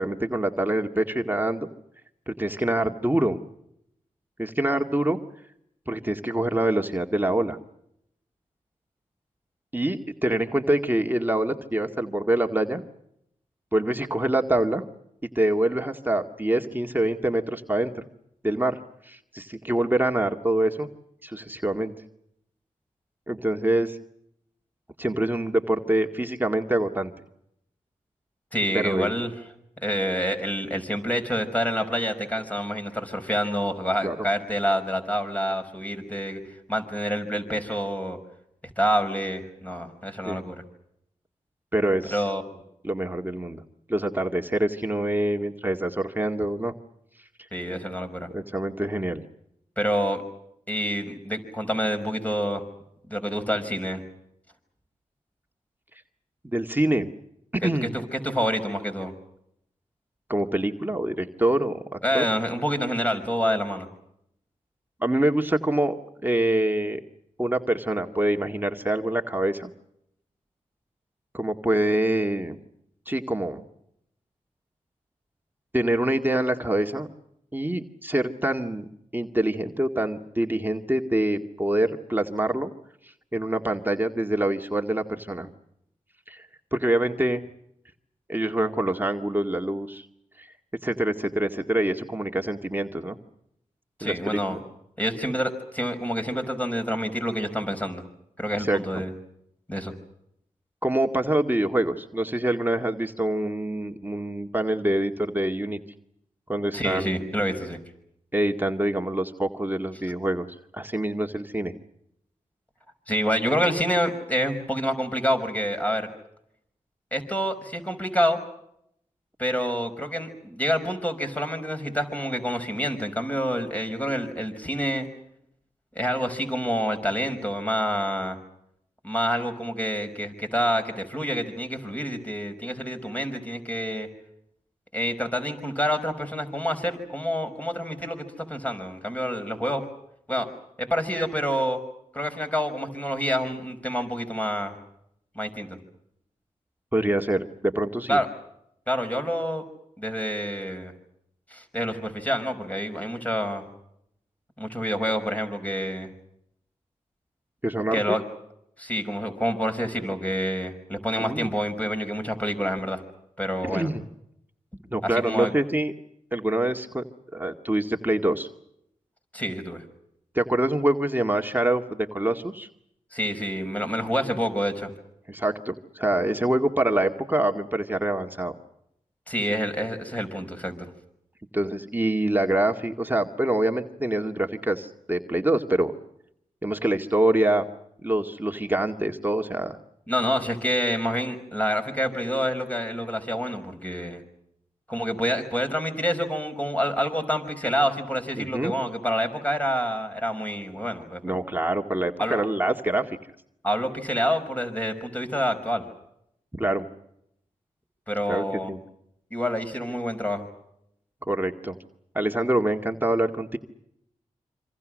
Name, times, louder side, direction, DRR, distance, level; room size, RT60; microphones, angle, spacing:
voice 1, 0.0-1.7 2.3-3.4 4.4-5.2 5.9-7.6 9.7-12.8 13.7-14.8 15.4-18.0 18.4-18.8 19.1-20.9 21.2-21.9 23.3-24.0 25.0-27.1 28.7-29.1 34.0-34.2 40.3-40.4 41.7-42.2 42.8-43.6 43.9-46.7 48.3-49.2 56.4-57.1 57.6-57.9 60.3-62.2 65.0-65.9 66.2-67.0 67.4-69.7 71.3-72.6 73.1-73.6 75.7-77.1 77.5-78.9 79.1-82.7 83.3-85.5 86.3-86.5 86.7-87.4 88.3-90.1 90.4-90.5 90.8-93.2 94.0-94.4 98.6-99.0 100.8-105.8 106.5-107.3 108.3-111.7 146.9-148.2 157.6-158.2 161.1-161.5 163.6-164.0 164.9-165.9 166.3-167.0 167.3-168.5 170.3-172.7 175.3-178.6 181.5-185.9 186.6-187.7 188.0-189.8 198.4-198.7 201.2-203.2 206.6-206.9 208.3-208.8 211.3-211.8 212.1-213.6, right 1 dB, 15° right, 4 dB, 2.1 m, -25 dB
voice 2, 28.5-29.3 29.8-38.2 38.8-40.6 42.1-42.6 47.5-48.3 49.8-50.2 50.7-52.6 53.1-54.0 57.6-59.1 62.0-63.9 94.0-94.6 95.0-98.0 98.4-99.1 99.7-99.9 106.7-107.8 113.1-116.1 117.1-118.4 119.4-125.1 126.0-128.4 129.0-134.1 134.9-139.9 140.3-140.5 140.8-141.8 142.1-144.8 145.4-145.8 148.1-148.3 148.9-149.6 150.0-150.9 151.5-153.6 154.6-156.1 157.9-158.2 158.8-163.0 163.4-163.9 165.0-165.5 169.3-169.8 173.1-174.9 179.3-180.9 190.1-194.2 194.9-201.2 202.2-202.4 203.6-205.8 208.1-208.7 209.3-210.5, equal, 10° left, 6 dB, 5.5 m, -27 dB
26.5 x 26.5 x 6.4 m, 0.76 s
cardioid pair, 50°, 13 cm